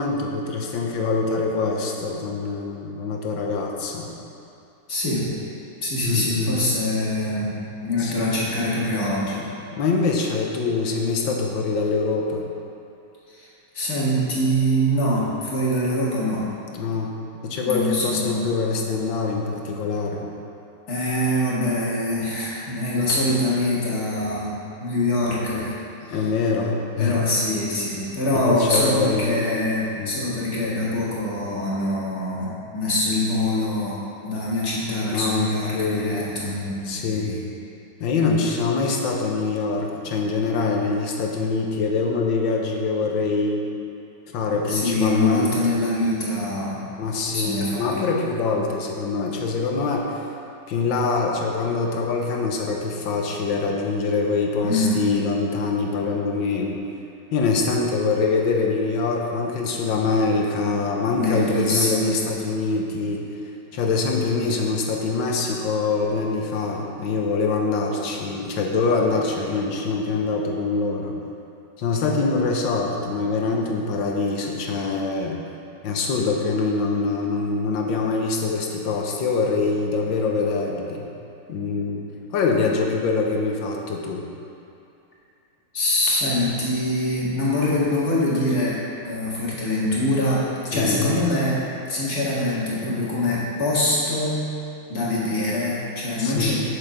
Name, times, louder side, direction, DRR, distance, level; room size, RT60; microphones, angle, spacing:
voice 1, 0.0-4.1 6.0-6.6 8.0-8.4 9.7-12.5 16.7-20.3 26.1-27.3 28.4-29.4 30.0-30.2 35.1-36.2 36.9-37.4 38.0-43.7 44.3-45.6 47.0-50.1 50.7-56.8 57.3-63.2 63.7-71.1 71.8-75.4 75.8-81.1 81.5-82.0 82.3-84.2 90.7-91.2 96.2-96.6, left 4 dB, 70° left, 1 dB, 1.6 m, -24 dB
voice 2, 4.9-5.3 5.8-7.5 7.8-9.4 13.3-13.5 13.7-16.4 17.6-18.5 20.9-25.7 26.1-26.2 27.0-34.0 34.2-37.4 44.7-46.8 47.3-48.0 54.6-55.1 61.1-62.2 85.7-88.8 89.0-91.6 91.9-94.4 94.9-96.6, left 1 dB, 45° left, -7 dB, 2.2 m, -24 dB
7.5 x 6.7 x 5.0 m, 2.7 s
omnidirectional pair, 2.3 m